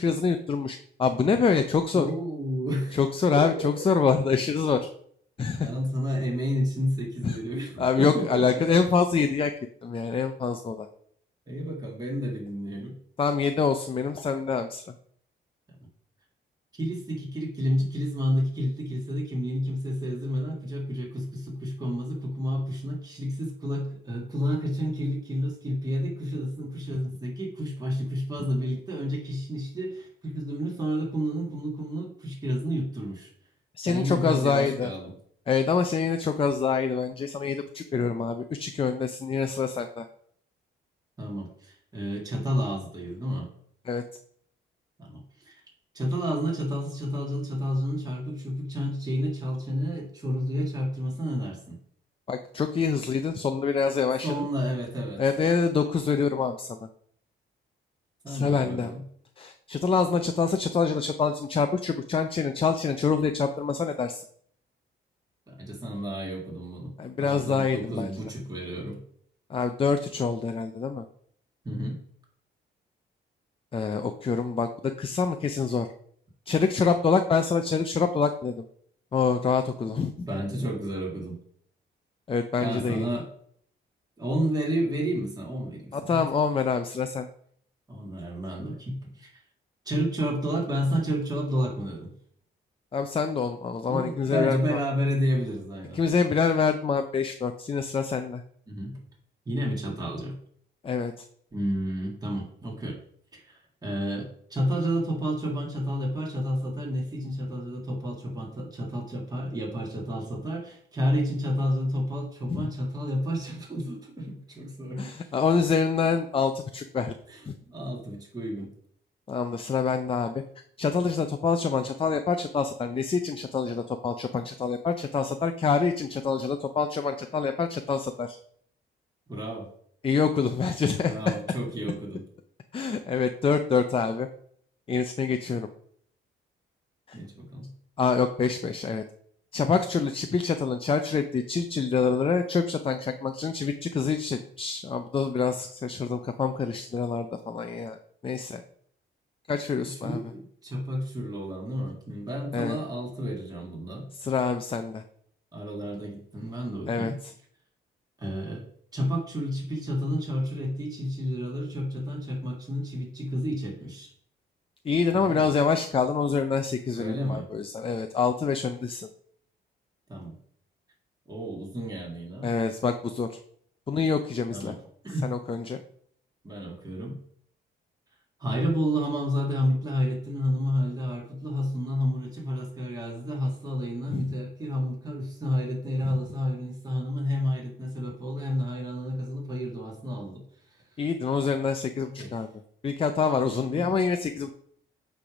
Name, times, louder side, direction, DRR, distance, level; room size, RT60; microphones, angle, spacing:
voice 1, 0.0-2.1 2.9-4.9 5.4-5.7 7.2-7.4 7.8-9.5 9.8-10.9 13.2-14.8 33.8-34.9 35.5-40.0 43.9-44.0 52.3-54.5 55.2-56.8 58.3-58.9 59.4-64.2 67.0-68.1 69.5-71.0 73.7-74.7 75.0-75.9 76.5-78.6 79.1-80.1 82.3-83.1 85.9-87.3 92.9-94.8 95.9-98.4 100.8-101.2 112.5-112.7 115.0-117.1 117.5-117.6 119.3-120.4 120.8-128.4 130.0-131.4 132.7-134.3 134.9-135.7 137.1-137.2 138.0-139.0 139.5-148.0 148.2-148.6 149.5-150.2 152.5-152.8 154.2-155.0 156.9-157.3 164.9-169.1 172.4-173.3 173.9-174.7 175.2-175.8 184.1-184.3 186.0-186.2 191.0-192.5 192.8-194.5, left 5 dB, 30° left, 7 dB, 0.5 m, -26 dB
voice 2, 1.9-3.0 3.3-3.7 5.6-8.8 11.5-13.0 16.8-33.3 33.8-35.1 41.2-43.5 45.0-45.6 45.9-51.8 54.2-55.2 58.2-59.0 65.5-66.9 67.2-69.0 71.6-72.0 80.2-81.4 82.6-83.3 84.2-86.3 87.9-89.4 89.9-92.1 93.9-96.0 98.7-99.0 99.5-100.4 101.5-103.0 103.3-115.1 117.3-118.7 129.3-129.7 131.0-132.2 137.1-137.7 149.8-154.1 155.5-157.2 158.2-158.6 158.9-164.1 165.1-165.5 167.0-167.5 170.1-170.4 171.3-172.5 174.5-174.8 175.0-175.3 176.4-177.2 178.4-190.4 190.7-190.8 192.0-192.4 193.7-194.0, equal, 20° right, -2 dB, 2.1 m, -30 dB
8.4 x 3.4 x 5.0 m, 0.63 s
cardioid pair, 110°, 20 cm